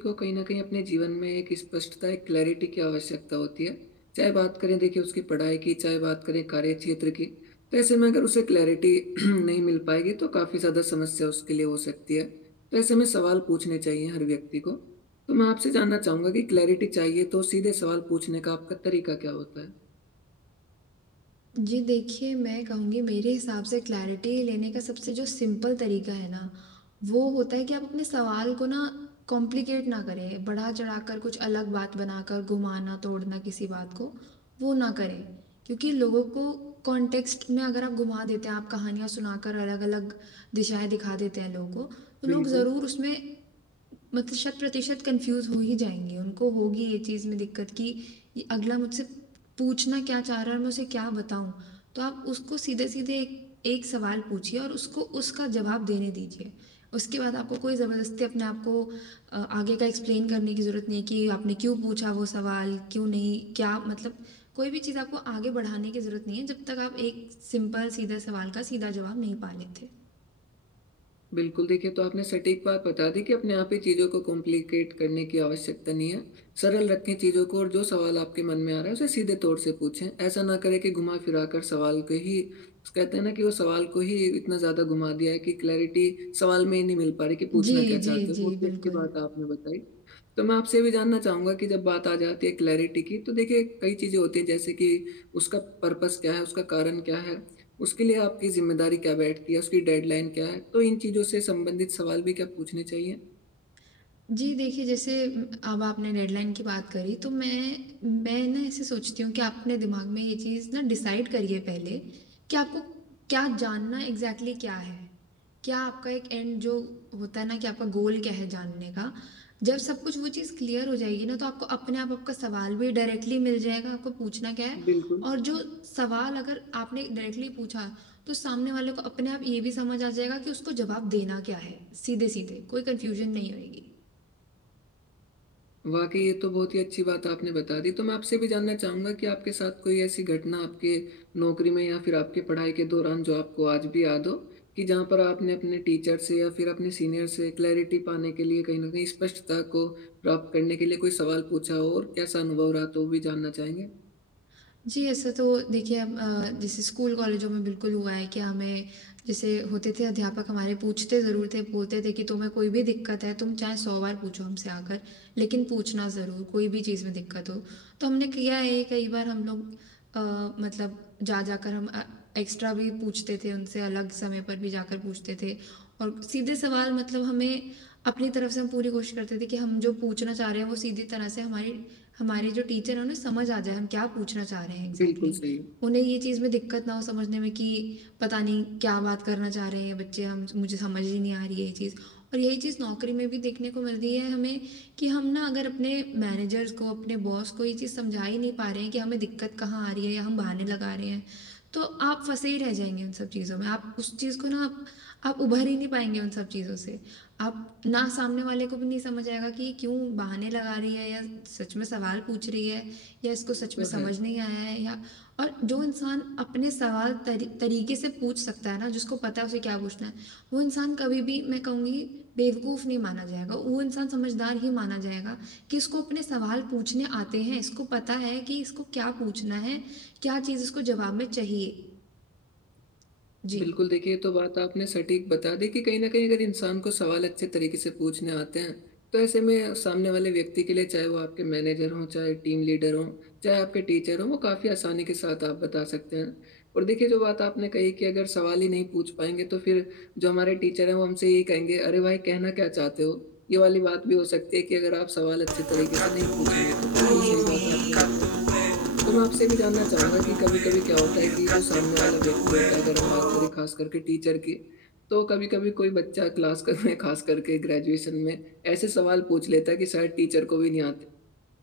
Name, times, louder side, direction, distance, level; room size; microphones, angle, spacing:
voice 1, 0.0-3.8 4.2-7.3 7.7-12.3 12.7-14.8 15.3-19.7 42.3-42.7 71.3-76.2 76.6-82.5 82.9-89.8 90.1-95.0 95.3-97.4 97.8-103.2 124.8-125.2 135.8-141.0 141.3-144.4 144.8-150.0 150.2-153.9 185.0-185.7 213.6-214.2 233.5-238.8 239.1-243.1 243.4-246.3 246.7-253.2 253.5-258.3 259.1-264.6 265.1-271.0, left 2 dB, 50° left, 1.0 m, -26 dB
voice 2, 21.5-28.9 29.3-34.1 34.6-35.3 35.7-36.6 36.8-43.2 44.1-49.1 49.6-51.5 51.9-53.3 53.6-56.5 56.9-67.2 67.4-69.9 87.5-89.1 104.3-112.0 112.5-112.8 113.3-115.0 115.6-124.8 125.2-125.6 125.9-127.9 128.3-133.8 154.8-170.9 171.2-172.1 172.3-181.8 182.2-185.4 185.8-207.6 207.8-222.1 222.3-231.7 233.4-233.7 256.9-257.7, right 2 dB, 55° right, 3.0 m, -29 dB
Human voice, 255.5-263.5, right 3 dB, 90° right, 1.1 m, -25 dB
27.0 x 20.5 x 8.6 m
head